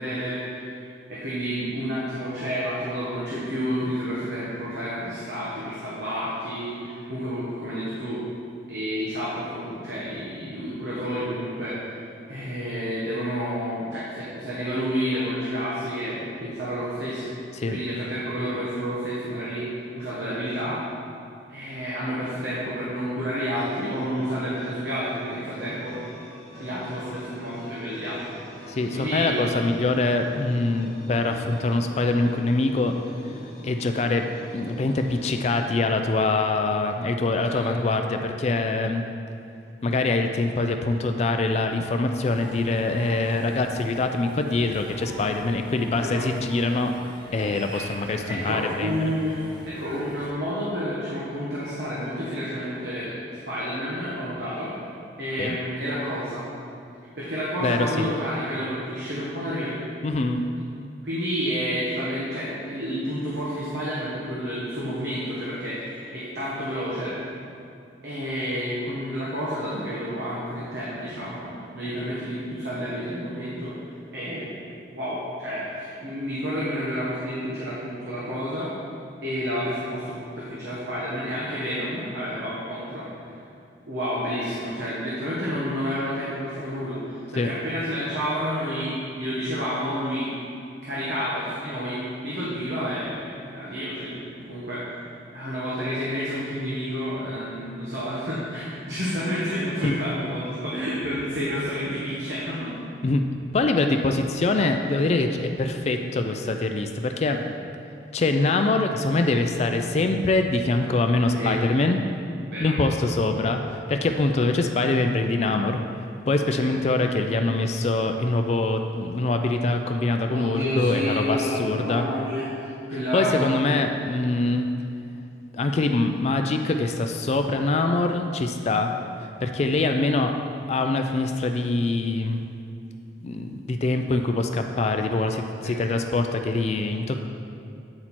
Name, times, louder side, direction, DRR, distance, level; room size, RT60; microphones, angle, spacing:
voice 1, 0.0-8.2 8.7-11.8 12.3-17.3 17.7-20.8 21.5-26.0 26.6-28.2 28.9-29.5 37.5-37.7 46.0-46.2 47.7-47.8 48.3-54.7 55.2-56.4 57.2-59.7 61.0-67.2 68.0-73.7 74.1-74.5 74.9-78.7 79.2-83.1 83.9-90.3 90.8-95.0 95.3-102.7 111.3-111.6 112.5-112.7 116.6-116.7 120.3-122.6 122.9-123.5 135.6-135.8, equal, 65° right, -8 dB, 1.2 m, -30 dB
sound 1, 23.5-36.5, equal, 20° left, 1.5 m, -44 dB
voice 2, 28.7-32.9 33.4-34.3 34.5-39.0 39.8-46.9 47.3-49.0 55.4-55.6 57.6-58.1 60.0-60.4 87.4-87.5 99.8-100.0 103.0-103.2 103.5-107.4 108.1-112.0 112.6-115.8 116.3-122.0 123.1-124.7 125.5-130.3 130.7-132.4 133.2-137.2, left 2 dB, 35° left, 5 dB, 0.3 m, -24 dB
sound 2, 42.2-50.3, right 1 dB, 25° right, 0.6 m, -43 dB
8.7 x 4.4 x 4.2 m, 2.5 s
head